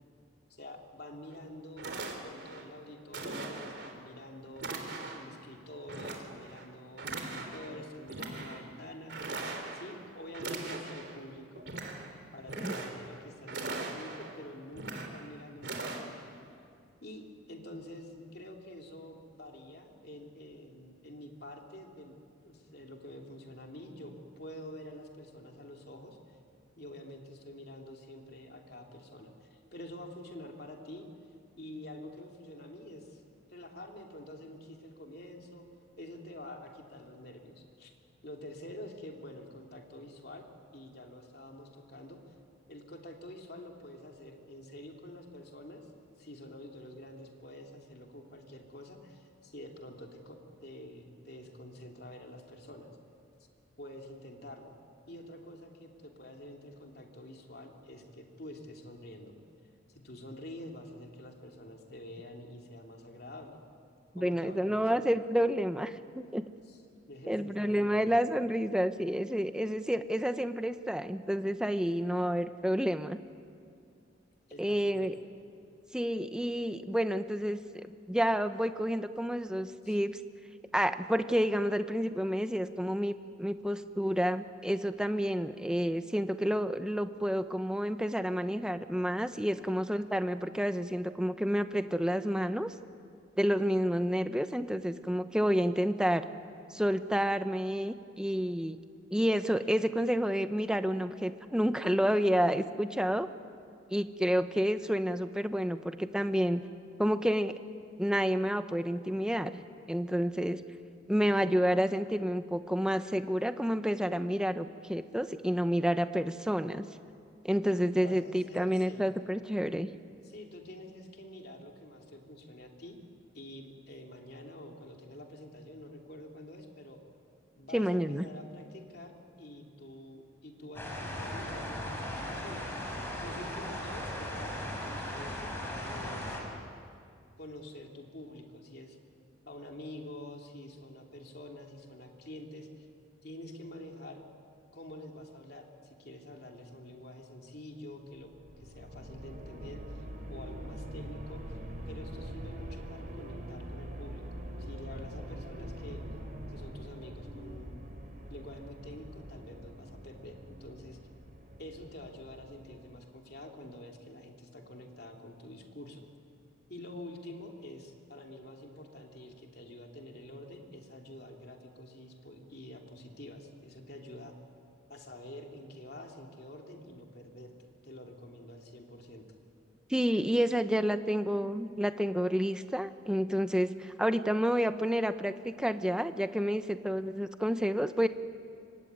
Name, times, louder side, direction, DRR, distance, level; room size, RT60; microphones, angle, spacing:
voice 1, 0.5-1.9 2.2-4.7 5.1-9.1 9.7-11.7 12.3-16.2 17.0-22.2 22.4-26.2 26.8-31.1 31.6-33.2 33.5-35.6 36.0-37.9 38.2-40.4 40.7-42.3 42.7-45.9 46.2-53.0 53.8-54.7 55.1-59.3 59.9-63.6 64.2-64.9 66.7-66.8 67.1-68.0 74.5-75.1 79.8-80.0 111.2-111.3 117.9-119.0 120.2-123.0 123.3-127.0 127.6-132.7 133.2-135.5 135.8-136.4 137.4-139.0 139.5-142.9 143.2-144.2 144.7-148.3 148.6-151.6 151.9-156.0 156.5-157.8 158.3-161.0 161.6-166.1 166.7-174.3 174.9-179.3, left 1 dB, 55° left, 2 dB, 3.2 m, -47 dB
sound 1, 1.3-1.4 1.8-2.6 3.1-3.9 4.6-5.3 5.9-6.7 7.0-7.7 8.1-8.6 9.1-9.9 10.3-11.1 11.5-12.1 12.4-13.2 13.5-14.3 14.7-15.3 15.6-16.0, right 3 dB, 60° right, 3.6 m, -40 dB
voice 2, 64.1-66.4 67.3-73.2 74.6-75.2 75.9-80.2 80.7-92.7 93.4-96.3 96.7-98.8 99.1-103.3 103.9-106.6 107.0-107.5 108.0-109.5 109.9-110.6 111.1-116.8 117.4-119.9 127.7-128.3 179.9-188.1, equal, 5° right, 9 dB, 0.9 m, -29 dB
sound 2, 130.7-136.4, left 1 dB, 10° left, 5.1 m, -38 dB
sound 3, 148.0-163.0, equal, 45° right, 3.5 m, -44 dB
26.0 x 24.0 x 9.6 m, 2.4 s
head